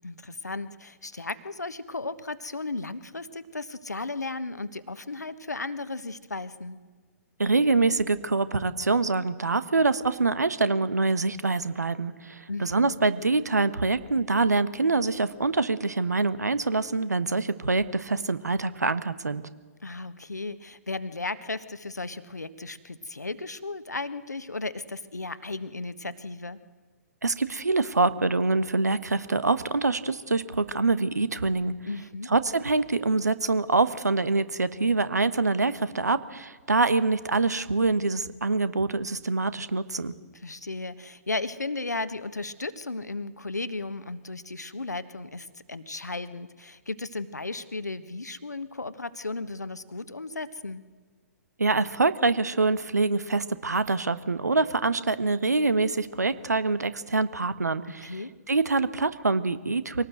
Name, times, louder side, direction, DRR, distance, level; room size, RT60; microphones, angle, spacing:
voice 1, 0.0-6.8 12.5-12.9 19.8-26.6 31.8-32.3 40.3-50.8 57.9-58.3, left 3 dB, 80° left, 13 dB, 1.3 m, -35 dB
voice 2, 7.4-19.4 27.2-31.7 32.3-40.1 51.6-58.1 58.5-60.0, right 3 dB, 75° right, 14 dB, 1.2 m, -25 dB
24.0 x 18.5 x 8.0 m, 1.4 s
figure-of-eight pair, 120°, 9 cm